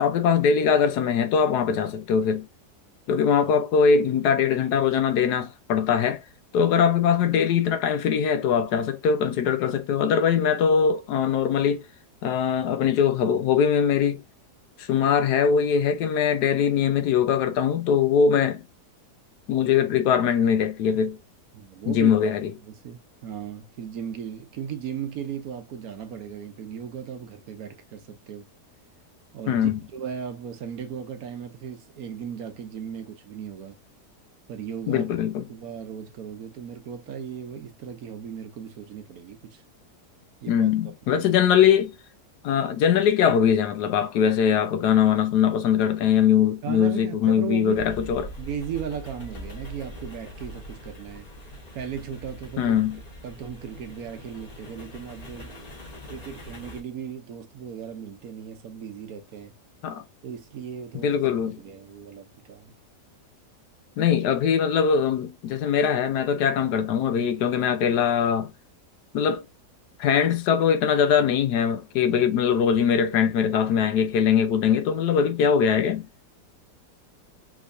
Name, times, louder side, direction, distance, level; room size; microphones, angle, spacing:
voice 1, 0.0-2.5 3.1-6.2 6.5-11.8 12.2-14.2 14.8-18.6 19.5-21.2 21.9-22.5 29.5-29.8 34.9-35.4 40.5-41.9 42.4-48.3 52.6-53.0 59.8-60.0 61.0-61.6 64.0-68.5 69.1-69.4 70.0-76.0, left 7 dB, 80° left, 1.2 m, -22 dB
voice 2, 21.5-22.1 22.6-28.4 29.3-33.8 34.5-35.1 35.5-39.6 40.4-40.7 41.2-41.6 46.6-47.9 48.4-51.3 51.7-55.8 56.1-59.5 60.2-61.1 61.6-62.7, right 8 dB, 65° right, 1.1 m, -37 dB
sound 1, 47.7-56.8, equal, 25° left, 1.2 m, -42 dB
3.6 x 3.0 x 2.5 m
omnidirectional pair, 1.8 m